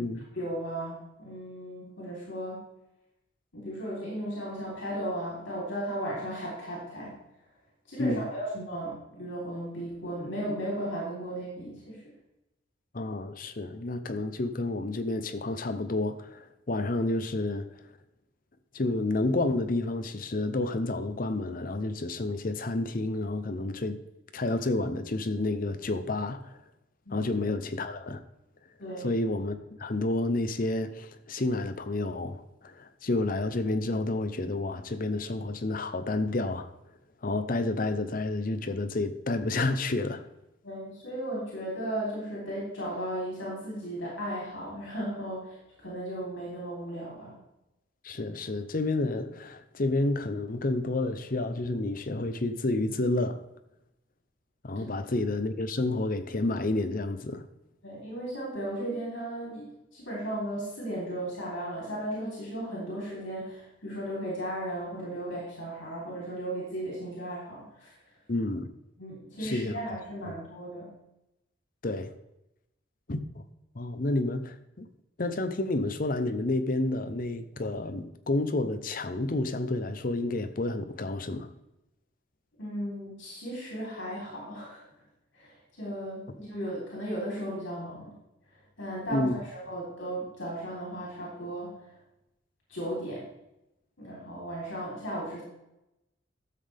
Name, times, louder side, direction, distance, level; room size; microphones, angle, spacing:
voice 1, 0.3-2.6 3.5-7.1 7.9-12.0 27.1-27.3 28.8-29.1 40.6-47.4 54.8-55.0 57.8-67.9 69.0-70.9 82.6-84.8 85.3-88.1 88.8-89.4 89.7-91.7 92.7-93.2 94.0-95.4, right 1 dB, 65° left, 3.6 m, -36 dB
voice 2, 8.0-8.3 12.9-17.7 18.7-24.0 24.3-26.6 27.1-28.2 29.0-36.7 37.2-40.2 48.0-53.4 54.6-57.4 68.3-68.7 69.4-69.7 71.8-72.1 73.1-73.4 73.7-74.9 75.2-81.5 89.1-89.4, left 2 dB, 45° left, 0.7 m, -30 dB
12.5 x 7.5 x 3.5 m
head